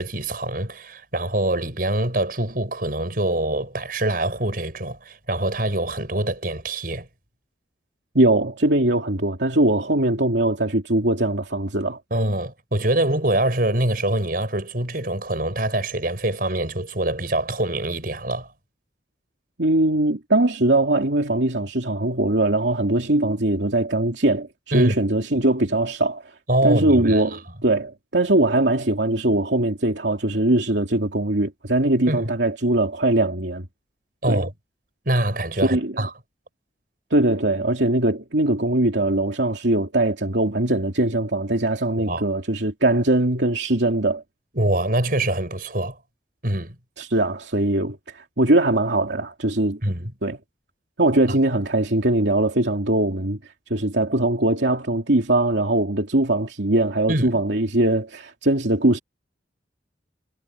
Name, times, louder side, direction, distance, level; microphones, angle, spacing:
voice 1, 0.0-7.1 12.1-18.5 24.7-25.0 26.5-27.3 32.1-32.3 34.2-34.5 35.1-36.1 42.0-42.2 44.5-46.0 46.4-46.8 49.8-50.1 51.3-51.4 57.1-57.4, right 1 dB, 50° right, 5.6 m, -24 dB
voice 2, 8.1-12.0 19.6-24.5 24.7-26.3 26.6-33.7 34.3-34.4 35.6-36.1 37.1-44.2 47.0-49.8 50.2-50.4 51.0-53.4 53.7-59.0, right 1 dB, 80° right, 2.7 m, -21 dB
head